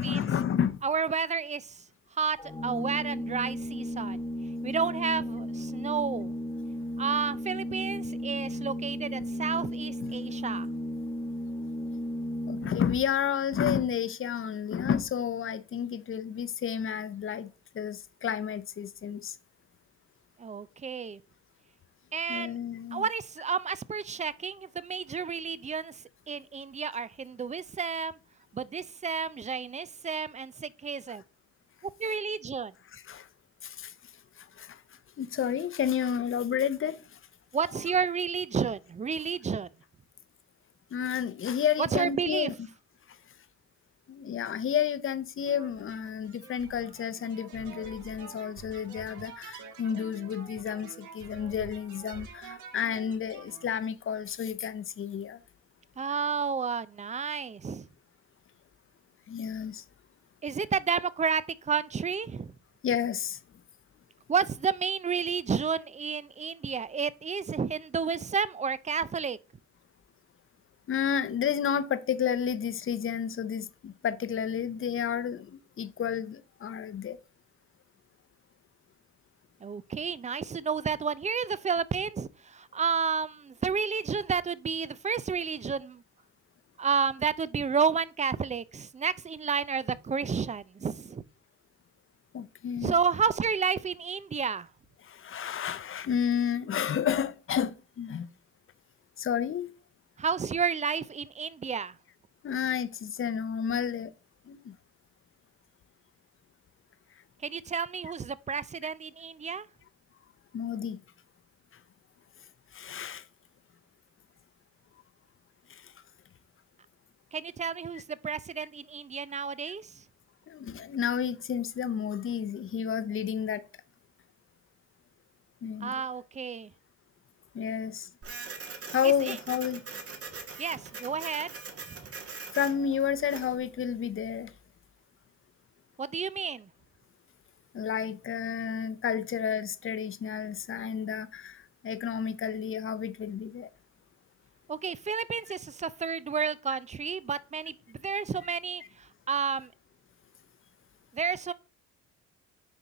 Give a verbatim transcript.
Philippines, our weather is hot, a wet and dry season. We don't have snow. Uh, Philippines is located at Southeast Asia. Okay, we are also in Asia only, huh? So I think it will be same as like this climate systems. Okay. And Yeah. what is um as per checking, the major religions in India are Hinduism, Buddhism, Jainism, and Sikhism. What's your religion? Sorry, can you elaborate that? What's your religion? Religion. And here you What's your can see, belief? yeah, here you can see um, uh, different cultures and different religions. Also, they are the Hindus, Buddhism, Sikhism, Jainism, and Islamic. Also, you can see here. Oh, uh, nice. Yes, Is it a democratic country? yes. What's the main religion in India? It is Hinduism or Catholic? Uh, there is not particularly this region, so this particularly they are equal. Are they? Okay, nice to know that one. Here in the Philippines, um, the religion that would be the first religion, um, that would be Roman Catholics. Next in line are the Christians. Okay. So, how's your life in India? Mm, sorry. How's your life in India? Uh, it's, it's a normal. Can you tell me who's the president in India? Modi. Can you tell me who's the president in India nowadays? Now it seems the Modi is, he was leading that India. Ah, okay. Yes. Is How it? how Yes, go ahead. from your side how it will be there? What do you mean? Like uh, culturals, traditionals, and uh, economically how it will be there? Okay, Philippines is a third world country, but many there are so many um there are so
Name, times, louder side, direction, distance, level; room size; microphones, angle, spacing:
voice 1, 0.0-0.8 10.0-10.1 12.5-19.4 22.3-23.0 32.9-33.3 33.6-33.9 34.6-34.8 35.2-37.0 40.9-42.5 44.1-55.4 59.3-59.8 62.8-63.4 70.9-77.2 92.3-92.9 95.0-98.3 99.2-99.7 102.4-104.1 104.5-104.8 110.5-111.0 112.7-113.2 115.7-115.9 120.5-123.6 125.6-126.0 127.5-128.1 128.9-129.8 132.5-134.5 137.7-143.7, left 8 dB, 45° left, 0.7 m, -31 dB
voice 2, 0.8-1.8 2.1-2.4 2.6-4.2 4.6-6.3 7.0-10.7 20.4-21.2 22.1-22.5 22.9-28.2 28.5-31.2 31.8-32.7 37.5-39.7 41.8-42.5 56.0-57.9 60.4-62.5 64.3-69.4 79.6-86.0 86.8-91.2 92.8-94.7 100.2-102.0 107.4-109.7 117.3-120.0 125.8-126.7 129.0-129.4 130.6-131.5 131.9-132.0 136.0-136.7 144.7-149.7 151.1-151.5, right 6 dB, 25° right, 0.4 m, -31 dB
Organ, 2.4-13.1, equal, 15° left, 1.0 m, -35 dB
sound 1, 45.5-53.7, right 6 dB, 80° right, 1.4 m, -47 dB
Printer, 128.2-133.6, right 4 dB, 50° right, 1.7 m, -42 dB
9.6 x 3.9 x 4.1 m
cardioid pair, 90°, 30 cm